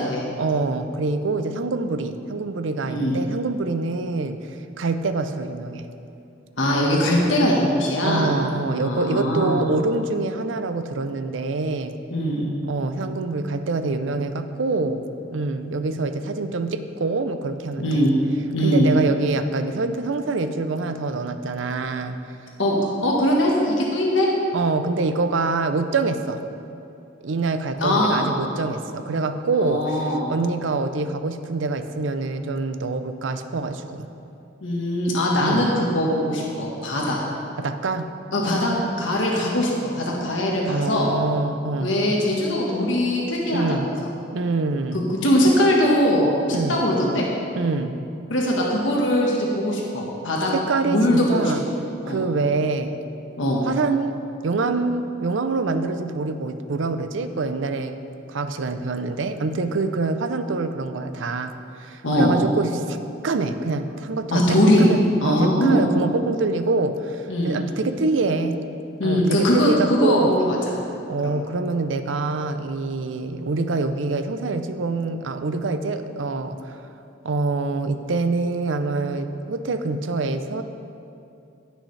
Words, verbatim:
네. 어 그리고 이제 상군부리, 상군부리가 있는데 음. 상군부리는 갈대밭으로 유명해. 아, 여기 갈대가 있는 곳이야? 어, 어 이거, 이것도 아. 얼음 중에 하나라고 들었는데 음. 어 상군부리 갈대가 되게 유명해갖고 음 여기서 이제 사진 좀 찍고 뭐 그렇게 하면 돼. 음. 근데 음. 내가 여기 아까 성산 일출봉 하나 더 넣어놨잖아. 어, 어 그러네? 이게 또 있네? 어 근데 이거가 못 정했어. 이날 갈 건데 아. 아직 못 정했어. 그래갖고 어. 언니가 어디 가고 싶은 데가 있으면은 좀 넣어볼까 싶어가지고. 음, 아 나는 그거 보고 싶어. 바다. 바닷가? 어, 바닷가를 가고 싶어. 바닷가에를 가서 어, 어. 왜 제주도 물이 특이하잖아. 음. 그 그쪽 색깔도 짙다고 그러던데. 음. 그래서 나 그거를 진짜 보고 싶어. 바다 색깔이 물도 보고 싶어. 그 왜 어. 화산 용암 용암으로 만들어진 돌이 뭐, 뭐라 그러지? 그거 옛날에 과학 시간에 배웠는데 아무튼 그 그런 화산돌 그런 거야 다. 어. 그래가지고 새까매 그냥 한 것도. 아 돌이. 어. 색깔 구멍 뽕뽕 뚫리고. 음. 아무튼 되게 특이해. 음. 그 그거 그거 맞아. 어 그러면은 내가 이 우리가 여기가 성산일출봉 아 우리가 이제 어 어 이때는 아마 호텔 근처에서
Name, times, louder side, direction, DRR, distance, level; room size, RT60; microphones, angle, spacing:
voice 1, 0.4-5.9 8.0-11.9 12.7-15.0 15.3-18.0 18.6-22.2 24.5-26.4 27.2-34.1 35.4-35.7 37.6-38.1 40.7-42.0 43.5-43.9 44.3-45.1 46.5-46.8 47.5-48.0 50.5-51.6 52.1-53.0 53.6-54.2 54.4-58.0 58.3-63.0 63.2-68.7 69.0-70.3 71.1-76.8 77.2-80.6, right 3 dB, 75° right, 9 dB, 0.5 m, -25 dB
voice 2, 2.8-3.2 6.6-8.3 8.7-9.6 12.1-12.5 17.8-18.1 18.5-18.9 22.6-24.3 27.8-28.3 29.5-30.3 34.6-37.2 38.3-41.1 41.8-43.9 45.1-47.2 48.3-50.5 50.9-51.5 52.0-52.2 53.4-53.6 62.0-62.4 64.3-64.9 65.2-65.9 67.3-67.6 69.0-70.6 71.2-71.3, left 1 dB, 80° left, -3 dB, 1.3 m, -21 dB
16.5 x 6.3 x 3.3 m, 2.7 s
head